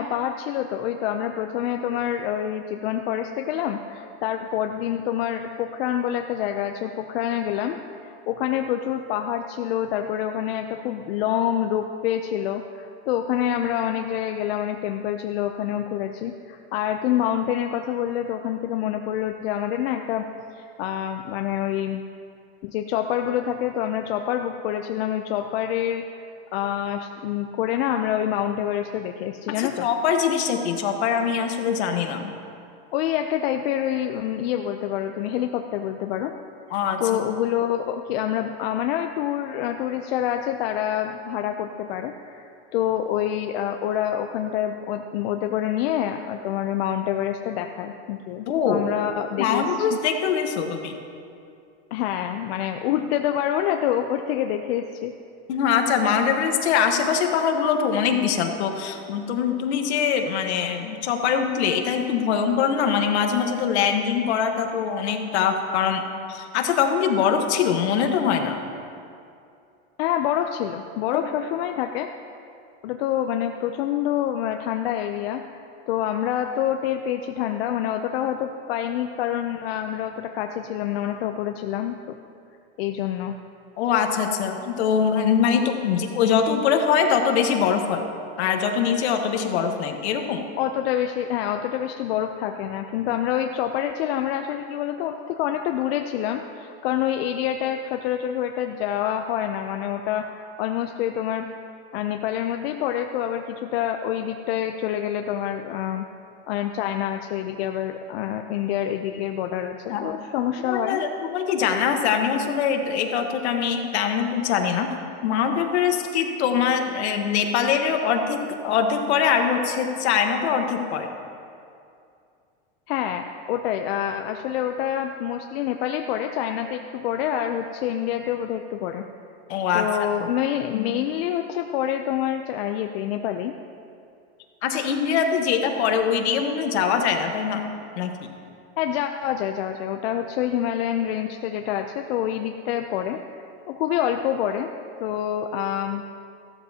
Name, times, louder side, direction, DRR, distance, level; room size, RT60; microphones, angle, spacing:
voice 1, 0.0-7.8 8.0-20.3 20.5-22.0 22.6-26.0 26.5-29.9 32.9-36.3 37.0-49.6 49.9-50.0 51.9-55.1 70.0-72.1 72.8-82.2 82.8-83.3 90.6-101.5 101.9-106.0 106.5-111.0 122.9-129.0 129.7-133.5 138.8-144.7 145.0-146.0, left 11 dB, 65° left, 5 dB, 0.6 m, -27 dB
voice 2, 29.5-32.3 36.7-37.2 48.5-48.8 49.4-51.0 52.9-53.0 55.5-68.6 71.1-71.3 83.8-88.0 88.4-90.4 109.9-110.0 110.7-114.9 115.2-121.1 129.5-129.9 130.2-130.3 130.7-130.9 134.6-137.6 138.0-138.3, left 7 dB, 80° left, 5 dB, 1.3 m, -23 dB
14.5 x 12.5 x 2.8 m, 2.5 s
supercardioid pair, 150°, 33 cm